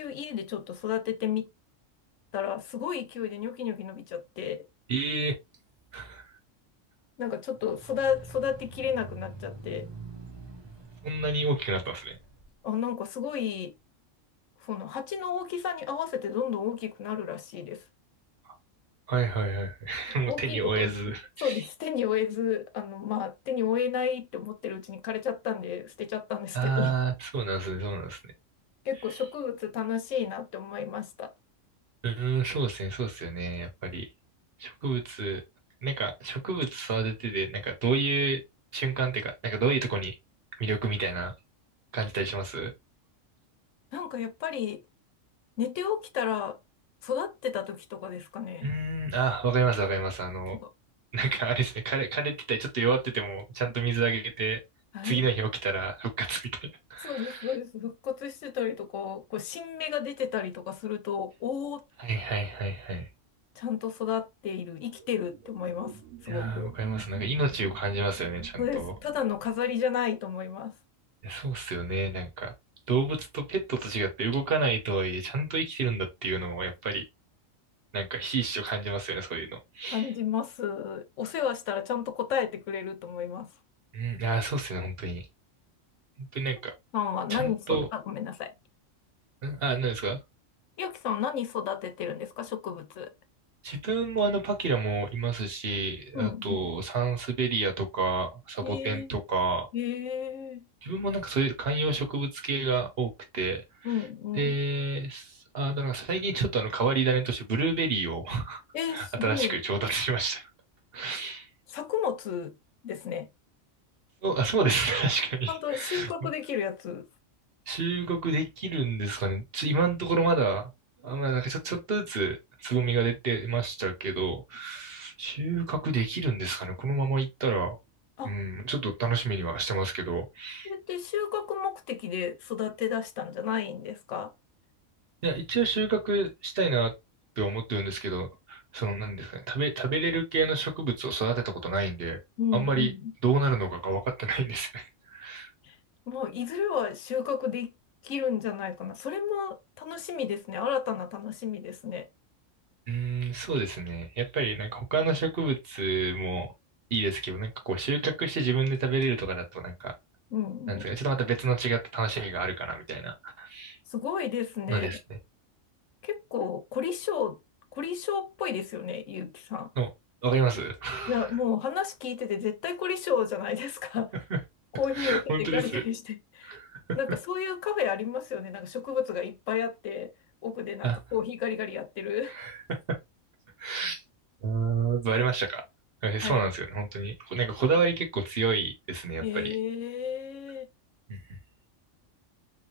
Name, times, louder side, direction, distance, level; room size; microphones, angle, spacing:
voice 1, 0.0-1.5 2.3-4.6 7.2-9.9 12.6-13.7 14.6-17.8 20.2-20.9 21.4-26.9 28.9-31.3 43.9-44.8 45.6-46.6 47.0-48.7 50.5-50.7 54.9-55.3 57.0-61.8 63.6-66.7 68.6-70.7 79.9-83.5 86.9-88.5 90.8-93.1 96.1-96.7 98.6-99.1 99.7-100.6 103.8-104.6 108.7-109.6 111.7-112.6 112.8-113.3 115.5-117.1 128.2-128.3 130.6-134.3 142.4-143.1 145.6-145.8 146.1-147.7 148.0-152.1 160.3-160.9 163.9-164.9 166.0-167.4 167.7-169.7 171.1-174.1 174.7-176.6 177.0-180.1 180.4-182.4 186.2-186.5 189.2-190.7, left 8 dB, 75° left, 0.9 m, -32 dB
voice 2, 4.9-5.3 5.9-6.2 11.0-12.2 18.5-18.6 19.1-21.6 26.5-28.2 32.0-34.1 34.6-35.4 35.8-38.4 38.7-40.1 40.6-41.3 41.9-42.7 48.6-50.6 51.1-54.6 55.0-57.6 62.0-63.1 66.3-68.9 71.2-72.5 72.9-77.0 77.9-80.1 83.9-85.2 86.3-86.7 87.3-87.9 89.4-90.2 93.6-99.7 100.8-104.0 104.3-108.6 108.9-110.5 110.9-111.5 114.2-116.3 117.7-120.7 121.0-127.8 128.2-130.7 135.2-136.9 137.4-142.2 142.5-142.9 143.2-145.5 152.9-156.5 156.9-159.9 160.7-163.8 164.7-165.0 169.8-169.9 170.2-171.3 174.3-174.4 174.9-175.8 176.4-177.0 180.8-181.0 182.3-182.5 182.9-183.0 183.6-184.0 184.4-185.6 186.0-189.5 191.1-191.4, right 4 dB, 50° right, 1.0 m, -29 dB
sound 1, 7.5-12.5, right 3 dB, 25° right, 0.7 m, -45 dB
sound 2, 64.8-69.9, right 9 dB, 80° right, 1.1 m, -46 dB
3.7 x 2.7 x 3.0 m
omnidirectional pair, 1.3 m